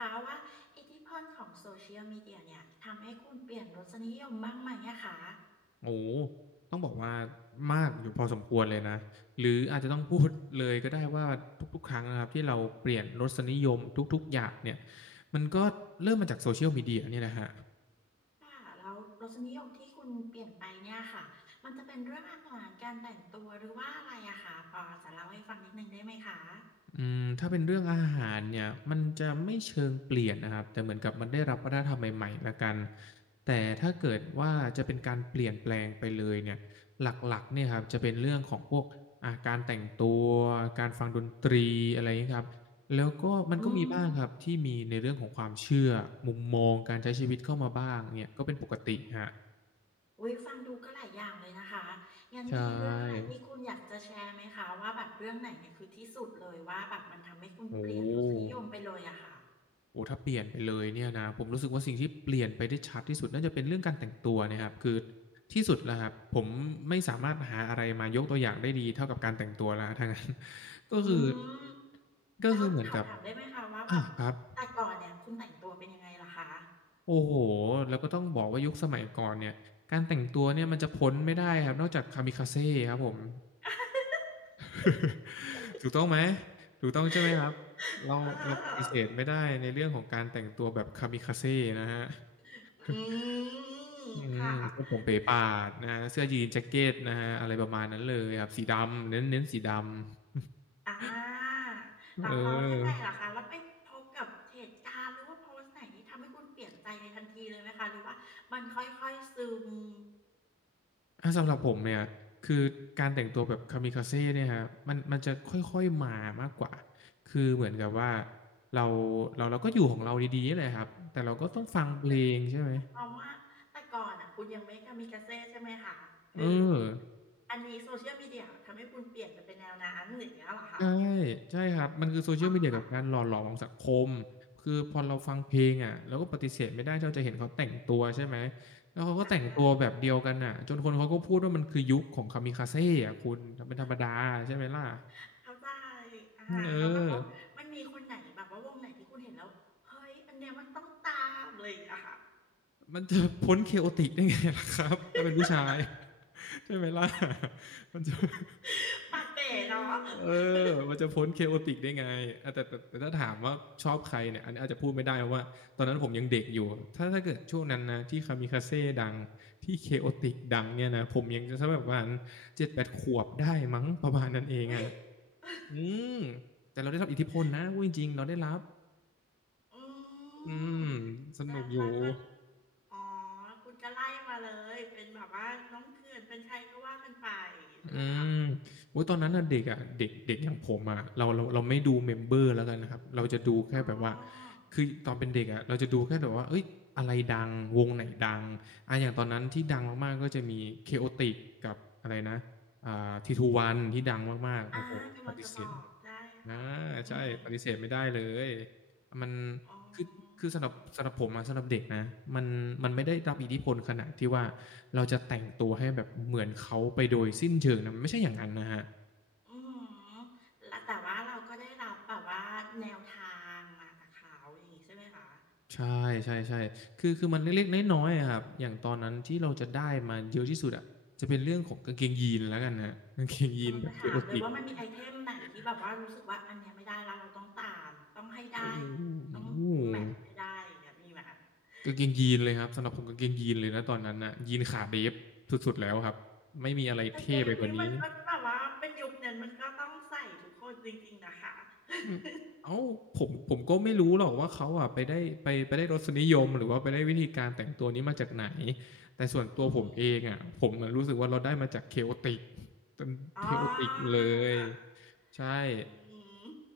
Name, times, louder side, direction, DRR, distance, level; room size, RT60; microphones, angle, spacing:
voice 1, 0.0-5.4 18.4-26.6 43.6-44.1 50.2-59.4 71.0-71.7 72.5-74.0 74.6-76.7 83.6-84.2 85.5-85.7 87.1-87.4 87.8-88.9 92.4-95.4 100.8-110.0 122.9-126.1 126.4-126.9 127.5-130.9 132.4-132.8 139.2-139.7 143.8-143.9 145.1-149.5 149.8-152.2 155.1-155.8 158.6-160.7 174.6-174.9 175.4-175.6 177.3-177.5 179.7-181.1 181.5-182.1 182.9-188.3 193.7-194.6 204.7-206.6 207.0-207.4 209.6-210.8 219.5-225.4 233.6-238.9 239.3-239.6 239.8-241.4 241.7-241.9 247.1-252.4 259.5-260.1 263.3-264.7 265.3-266.6, left 1 dB, 5° left, -3 dB, 3.0 m, -42 dB
voice 2, 5.8-6.3 6.7-9.0 9.4-11.4 11.8-15.7 16.0-17.6 26.9-33.1 33.5-38.9 39.2-42.5 42.9-49.3 52.5-53.3 57.7-58.5 59.9-65.0 65.5-71.3 72.4-73.0 73.9-74.3 77.1-79.5 79.9-83.4 84.7-87.5 88.0-92.2 92.8-93.0 94.1-100.5 101.0-101.1 102.2-103.0 111.2-112.1 112.4-118.2 118.7-122.8 126.4-127.0 130.8-134.2 134.6-145.0 146.5-147.2 152.9-155.8 156.3-158.4 159.5-174.9 175.7-176.4 176.8-178.6 180.4-182.2 187.9-196.6 197.0-201.3 201.6-201.7 202.0-202.4 202.8-205.1 205.4-205.8 206.4-208.7 209.1-209.6 209.9-210.1 210.4-218.9 225.7-230.8 231.2-234.4 238.6-240.1 241.8-245.1 245.5-246.1 246.5-248.0 252.0-252.2 252.6-262.7 263.0-264.8 265.4-265.8, left 5 dB, 60° left, 10 dB, 0.4 m, -32 dB
21.0 x 13.0 x 2.7 m, 1.3 s
head